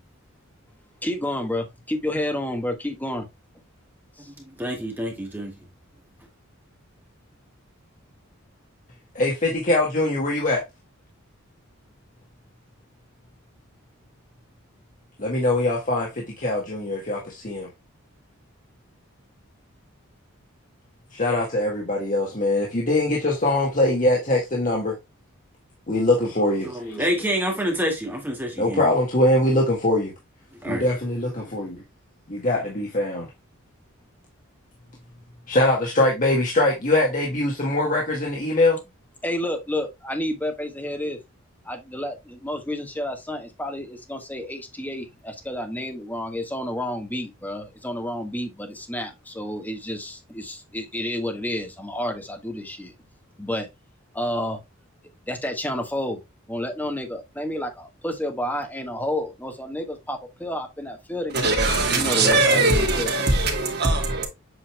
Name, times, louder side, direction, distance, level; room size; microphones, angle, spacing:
voice 1, 1.0-3.3 4.2-4.3 39.2-41.2 41.6-52.9 53.4-53.7 54.1-54.6 55.3-56.2 56.5-61.6 61.9-63.1, left 1 dB, 10° left, 1.5 m, -30 dB
voice 2, 4.2-5.6 26.6-28.8 30.5-30.8 31.4-31.5, equal, 10° right, 2.0 m, -28 dB
voice 3, 9.1-10.6 15.2-17.7 21.1-25.0 25.9-26.9 28.6-30.1 30.7-31.8 32.3-33.3 35.5-38.8, left 1 dB, 40° left, 1.9 m, -22 dB
voice 4, 61.3-64.3, right 2 dB, 50° right, 2.4 m, -21 dB
8.1 x 5.6 x 2.3 m
head